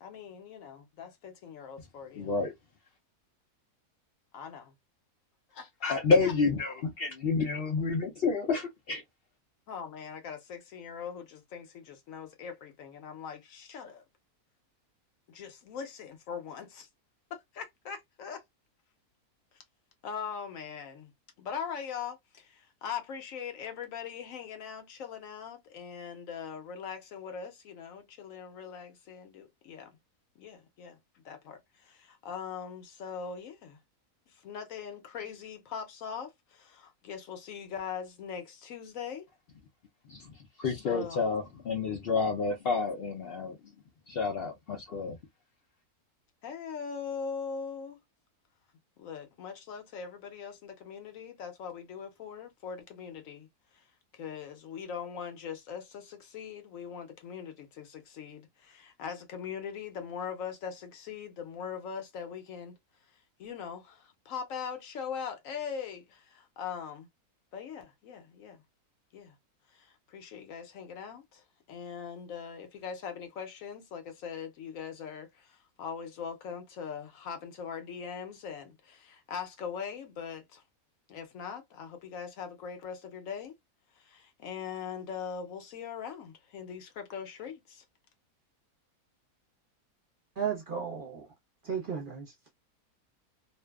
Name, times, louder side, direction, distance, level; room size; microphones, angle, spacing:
voice 1, 0.0-2.3 4.3-4.7 5.5-5.9 9.7-14.0 15.3-16.9 17.3-18.4 20.0-21.1 21.4-30.0 30.4-31.0 31.2-33.8 34.3-39.3 40.8-41.2 46.4-48.0 49.0-53.5 54.1-62.7 63.4-67.1 67.5-68.6 69.1-69.3 69.7-71.4 71.7-80.6 81.1-83.5 84.0-87.8, left 7 dB, 65° left, 0.9 m, -41 dB
voice 2, 2.1-2.5 5.8-9.0 40.1-43.8 44.1-45.2, left 4 dB, 85° left, 0.5 m, -29 dB
voice 3, 90.4-91.3 91.6-92.3, right 7 dB, 45° right, 0.8 m, -34 dB
2.5 x 2.2 x 2.2 m
omnidirectional pair, 1.6 m